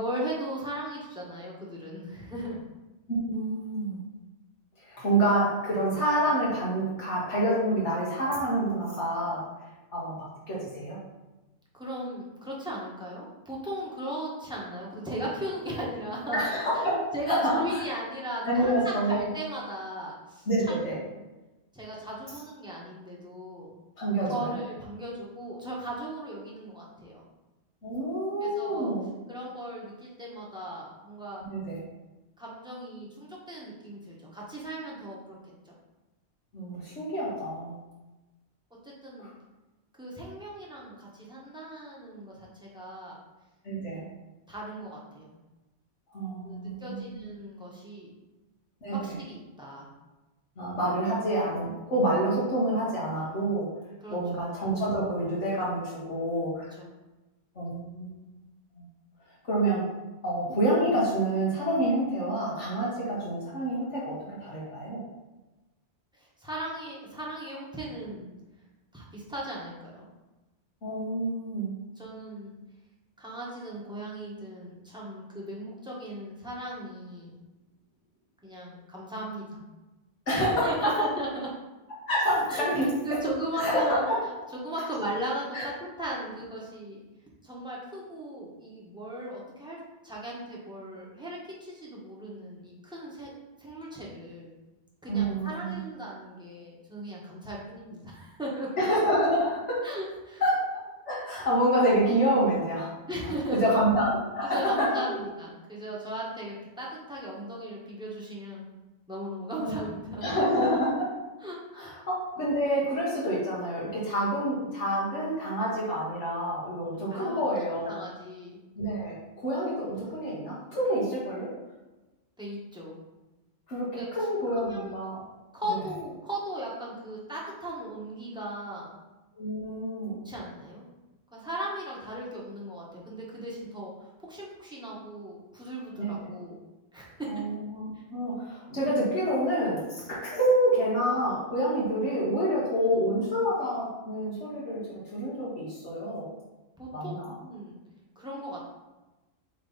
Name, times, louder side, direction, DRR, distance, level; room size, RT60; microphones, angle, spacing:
voice 1, 0.0-2.6 11.7-16.4 16.7-16.8 17.1-21.2 21.7-23.7 24.3-27.2 28.4-28.9 29.3-31.4 32.4-35.4 35.6-35.7 38.8-39.3 40.0-43.2 44.5-45.4 46.4-48.1 48.9-49.9 54.0-54.4 56.8-56.9 66.1-68.3 68.9-70.1 72.0-72.5 73.2-77.4 78.4-79.6 80.3-81.5 82.5-82.7 83.0-84.1 84.5-87.0 87.4-93.3 93.6-94.5 95.0-98.7 99.8-100.4 103.1-103.8 104.4-108.7 109.1-110.2 111.4-111.9 117.1-118.6 122.4-123.0 124.0-124.1 124.5-124.9 125.5-129.0 130.2-130.9 131.3-136.6 136.9-137.3 137.9-138.0 146.8-147.1 147.4-147.8 148.1-148.7, right 1 dB, 5° right, -5 dB, 1.6 m, -37 dB
voice 2, 3.1-4.0 4.9-9.5 9.9-10.1 10.5-11.0 16.3-17.0 17.3-17.8 18.4-19.3 20.5-21.0 24.0-24.5 27.8-29.1 31.4-31.8 36.5-37.8 39.2-39.3 43.6-44.1 46.1-47.0 48.8-49.2 50.6-53.7 54.1-56.7 57.6-58.2 58.8-58.9 59.4-59.9 60.2-65.0 70.8-71.7 80.3-81.1 82.1-82.9 83.5-84.2 85.5-85.7 95.1-95.8 98.8-99.9 100.4-102.9 103.2-103.3 103.6-105.0 109.6-109.8 110.2-111.1 111.7-117.9 118.8-121.5 123.7-125.2 129.4-130.2 136.0-136.3 137.3-144.8 145.1-146.3 146.9-147.3, right 1 dB, 70° left, -7 dB, 1.9 m, -28 dB
8.2 x 3.3 x 4.2 m, 1.1 s
omnidirectional pair, 1.3 m